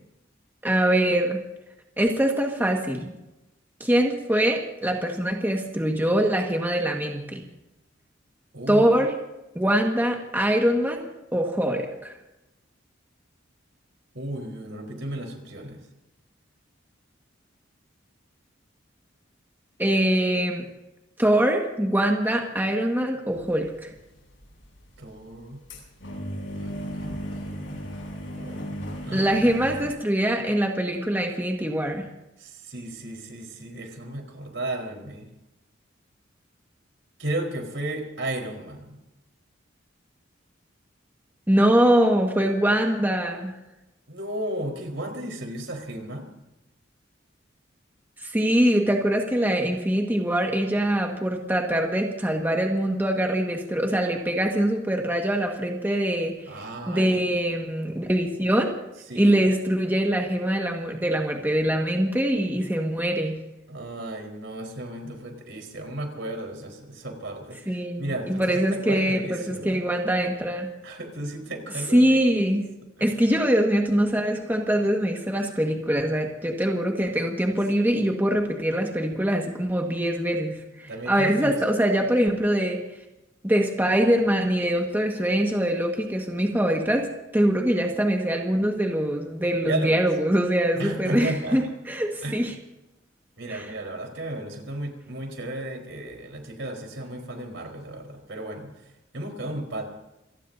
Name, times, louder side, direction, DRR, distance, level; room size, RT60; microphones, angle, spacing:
voice 1, 0.6-1.4 2.0-3.1 3.8-7.4 8.7-9.1 9.5-11.0 11.3-12.2 19.8-20.7 21.2-23.9 29.1-32.1 41.5-43.5 48.2-56.4 56.9-58.7 59.1-63.4 67.7-70.7 71.9-72.7 73.0-82.8 83.4-92.5 93.5-93.7, right 1 dB, 10° right, 1 dB, 1.6 m, -23 dB
voice 2, 8.5-8.9 14.1-15.8 25.0-25.6 26.5-27.0 27.3-28.0 28.3-28.8 29.0-29.6 32.4-35.3 37.2-39.0 44.1-46.3 56.5-57.2 59.1-59.5 63.7-69.9 70.8-72.2 73.0-73.4 77.5-77.6 80.8-81.6 89.6-90.1 90.7-91.6 92.2-92.4 93.4-98.7 99.1-99.9, right 1 dB, 70° right, 3 dB, 4.3 m, -34 dB
sound 1, 23.3-23.8 24.1-29.9, equal, 75° left, 7.4 m, -35 dB
27.5 x 19.0 x 2.7 m, 0.94 s
head